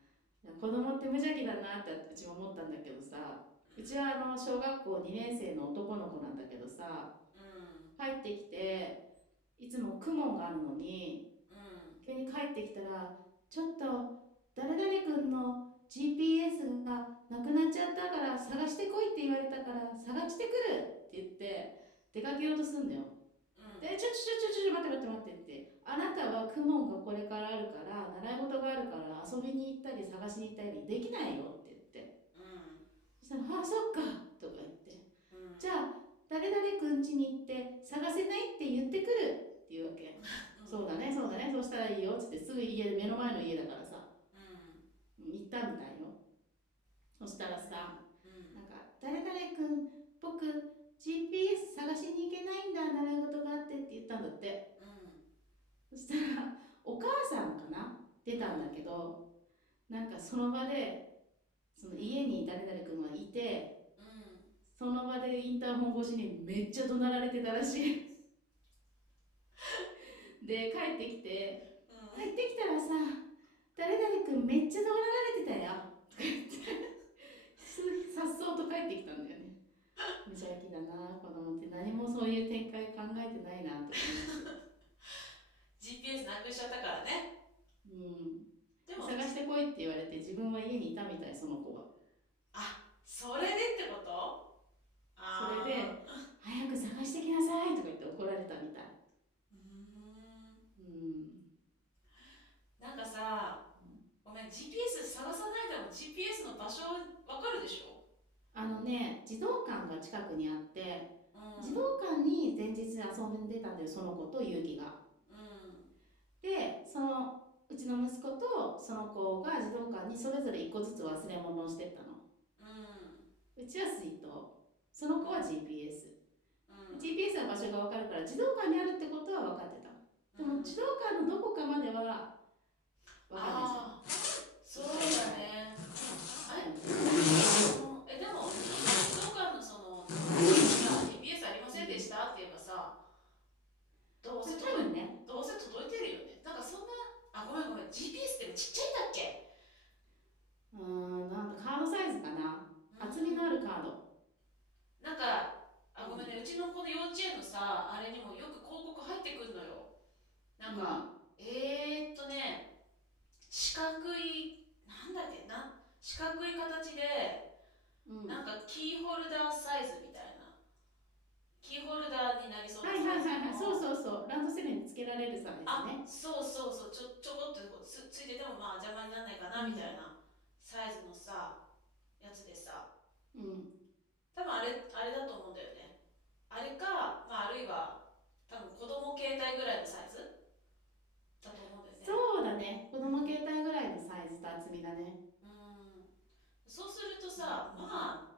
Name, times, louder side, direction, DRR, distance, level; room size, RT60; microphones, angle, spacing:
voice 1, 0.4-3.4 3.8-7.0 8.0-8.9 9.6-11.2 12.0-13.1 13.5-14.0 14.6-15.5 15.9-17.0 17.3-20.8 21.1-21.7 22.1-23.1 23.8-25.6 25.8-32.0 33.2-35.0 35.6-35.8 36.3-39.3 39.7-40.2 40.7-44.0 45.2-46.1 47.2-47.9 48.5-49.8 50.2-50.6 51.0-54.5 55.9-57.9 58.3-59.1 59.9-61.0 61.8-63.7 64.8-68.0 70.0-71.6 72.1-73.2 73.8-75.8 76.1-76.8 77.2-79.5 80.3-84.2 87.8-88.5 89.0-91.8 95.4-98.9 100.8-101.4 103.8-104.0 108.5-111.0 111.6-114.9 116.4-117.3 117.8-122.2 123.7-124.4 125.0-125.9 127.0-129.9 130.4-132.2 133.3-133.8 134.9-135.4 136.6-137.9 141.7-142.1 144.6-145.1 150.7-152.6 153.1-153.9 156.0-156.3 160.6-161.0 168.1-168.4 172.8-176.0 179.5-179.9 183.3-183.7 191.5-191.7 192.0-195.1 197.4-198.2, equal, 35° right, -2 dB, 0.5 m, -37 dB
voice 2, 7.3-7.9 11.5-12.0 23.6-23.9 32.3-32.8 35.3-35.6 40.2-40.8 44.3-44.8 47.3-47.9 48.2-48.6 54.8-55.1 58.4-58.6 61.9-62.1 64.0-64.4 69.5-69.8 71.9-72.2 76.6-76.7 77.6-77.8 80.0-80.4 83.9-84.4 85.0-85.4 85.8-87.2 88.9-89.3 92.5-92.7 93.1-94.3 95.2-96.2 99.5-100.6 102.1-102.5 102.8-103.5 104.2-107.9 111.3-111.8 115.3-115.8 122.6-123.1 125.2-125.4 126.7-127.1 130.3-130.8 133.3-133.9 134.6-135.7 136.5-136.6 137.5-140.0 140.5-142.9 144.2-144.8 145.3-147.1 147.3-149.3 149.6-149.8 152.9-153.5 155.0-155.4 155.9-159.8 160.6-161.0 161.4-162.6 163.5-164.4 164.8-165.6 166.0-167.3 168.3-170.5 171.6-173.8 175.7-175.8 176.1-180.1 180.6-181.5 182.2-182.8 184.4-185.9 186.5-187.9 188.5-190.2 191.5-192.1 193.0-193.3 195.4-196.0 196.7-198.2, equal, 25° left, -11 dB, 0.8 m, -41 dB
Zipper (clothing), 134.1-134.4 134.8-135.3 135.8-136.5 136.8-137.7 138.4-139.3 140.1-141.1, left 4 dB, 65° left, 0.3 m, -30 dB
2.5 x 2.1 x 2.2 m, 0.74 s
head